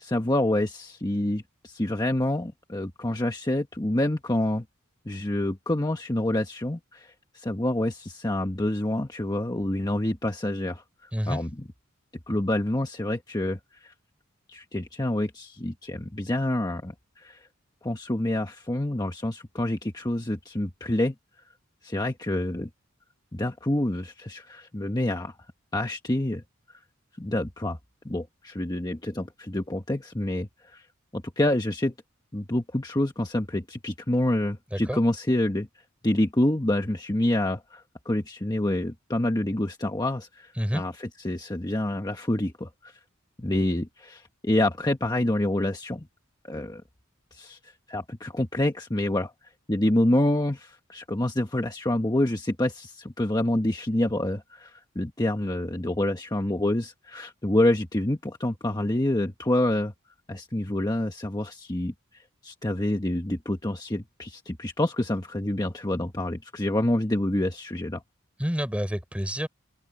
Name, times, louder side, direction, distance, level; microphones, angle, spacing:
voice 1, 0.0-4.6 5.0-11.7 12.3-13.9 14.5-17.5 17.8-21.1 21.8-22.7 23.3-25.3 25.7-26.4 27.2-27.8 28.0-30.8 31.1-31.9 32.3-35.7 36.0-42.9 43.4-46.1 46.5-46.8 47.3-49.3 49.7-59.9 60.3-61.9 62.4-68.0, left 1 dB, 20° left, 1.2 m, -27 dB
voice 2, 68.4-69.5, equal, 5° right, 4.8 m, -28 dB
head